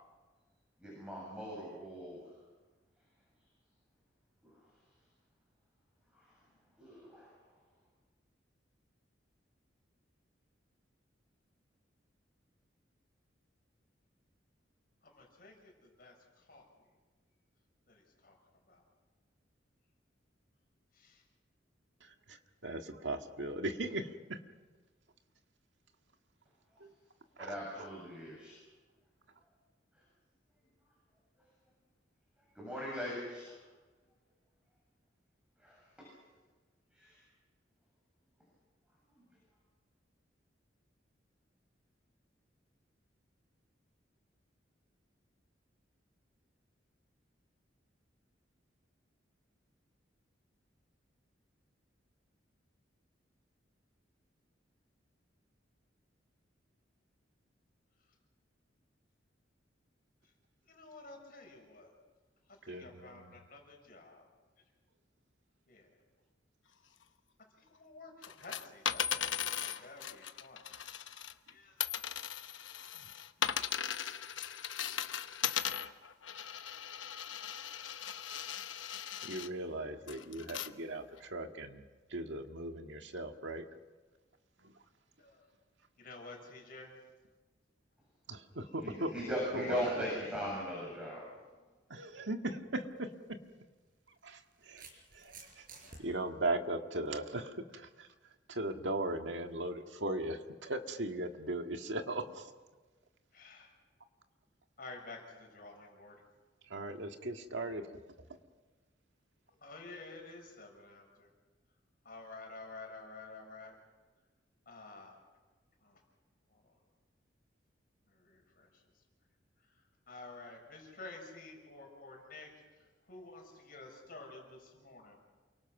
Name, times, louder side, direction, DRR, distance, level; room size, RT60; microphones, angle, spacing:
voice 1, 0.8-2.3 4.4-4.6 6.1-6.4 6.8-7.4 27.4-28.6 29.9-30.0 32.5-33.6 35.6-36.1 36.9-37.2 39.2-39.3 88.5-91.2, equal, 5° right, -4 dB, 7.7 m, -40 dB
voice 2, 15.0-16.9 17.9-18.4 18.7-18.8 20.9-21.2 58.1-58.2 60.2-60.3 60.7-61.9 62.5-64.2 65.7-66.0 67.5-70.6 71.5-71.9 85.2-85.5 86.0-86.9 94.7-95.5 95.8-96.0 103.3-103.8 104.8-106.2 109.5-111.3 112.0-113.8 114.6-115.2 115.8-116.0 116.5-116.8 118.1-119.0 119.6-125.2, left 3 dB, 50° left, 1 dB, 6.5 m, -52 dB
voice 3, 22.0-24.4 26.8-26.9 27.4-27.8 62.7-63.4 72.9-73.0 79.2-81.8 82.1-83.7 84.6-84.8 88.3-89.2 89.5-89.9 91.9-93.1 94.2-94.8 95.1-95.7 96.0-102.5 106.7-108.0, right 2 dB, 75° right, 5 dB, 1.9 m, -38 dB
sound 1, 68.2-71.5 71.8-79.5 80.1-80.7 81.2-81.3, left 9 dB, 90° left, 1.0 m, -38 dB
sound 2, 92.8-93.0 94.1-96.0, right 4 dB, 50° right, 5.2 m, -53 dB
28.5 x 24.5 x 6.1 m, 1.3 s
head